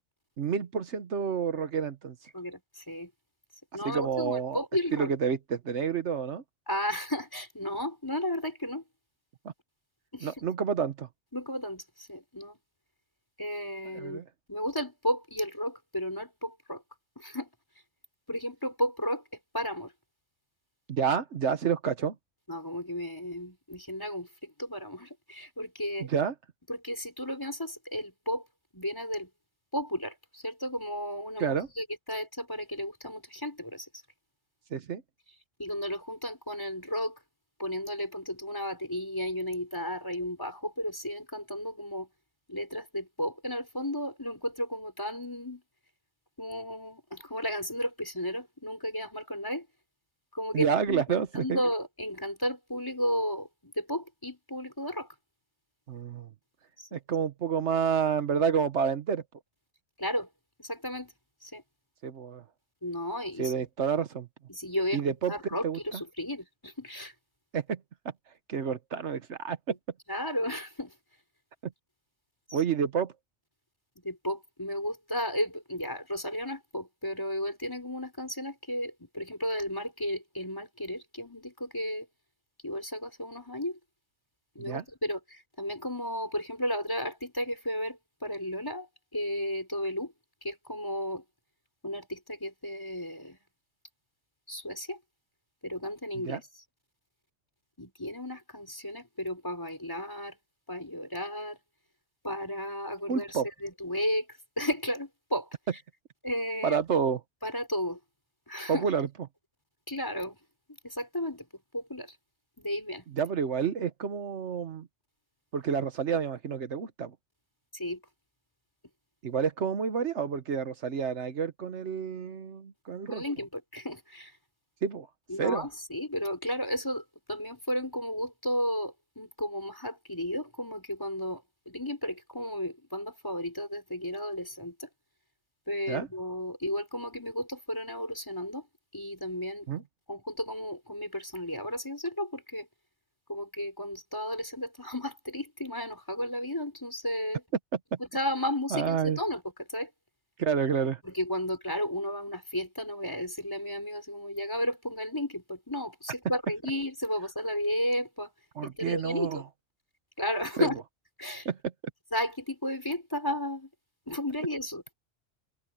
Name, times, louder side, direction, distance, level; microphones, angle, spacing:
voice 1, 0.4-2.2 3.8-4.6 4.9-6.4 10.2-11.1 13.8-14.2 20.9-22.1 26.0-26.3 31.4-31.7 34.7-35.0 50.5-51.6 55.9-56.3 56.9-59.2 62.0-62.4 63.4-64.3 64.9-65.4 65.6-65.8 67.5-67.8 68.5-69.7 71.6-71.7 72.5-73.1 84.6-84.8 96.2-96.4 103.1-103.5 106.6-107.2 108.7-109.1 113.1-114.9 115.5-117.1 119.2-123.2 124.8-125.1 125.4-125.7 135.9-136.1 139.7-139.8 147.9-148.0 148.7-149.2 150.4-151.0 158.6-159.4 160.6-160.7 161.4-161.6, right 7 dB, 80° right, 1.4 m, -29 dB
voice 2, 2.3-3.1 3.7-5.1 6.7-8.8 10.1-10.3 11.3-12.6 13.4-14.2 14.5-16.8 17.2-17.5 18.3-19.2 19.5-19.9 22.5-26.1 26.7-28.4 28.7-29.3 29.7-33.9 35.6-37.2 37.6-42.1 42.5-45.6 46.4-49.7 50.3-55.1 56.8-56.9 60.0-60.3 60.6-61.1 61.4-61.6 62.8-63.5 64.5-65.0 65.3-67.1 70.1-70.9 72.5-72.6 74.0-82.1 82.6-83.8 84.6-88.9 89.1-90.1 90.4-91.2 91.8-93.4 94.5-95.0 95.6-96.4 97.8-100.3 100.7-101.6 102.2-104.3 104.6-105.5 106.2-106.8 107.4-108.0 108.5-108.9 109.9-110.4 110.8-111.5 111.7-112.2 112.6-113.0 117.7-118.0 123.1-124.3 125.3-134.9 135.7-138.7 138.9-139.7 140.1-142.7 143.3-147.4 148.0-149.4 149.7-149.9 151.0-158.3 158.6-159.4 160.2-160.7 161.2-161.5 162.1-163.7 164.1-164.9, equal, 20° left, 5.6 m, -33 dB
omnidirectional pair, 1.2 m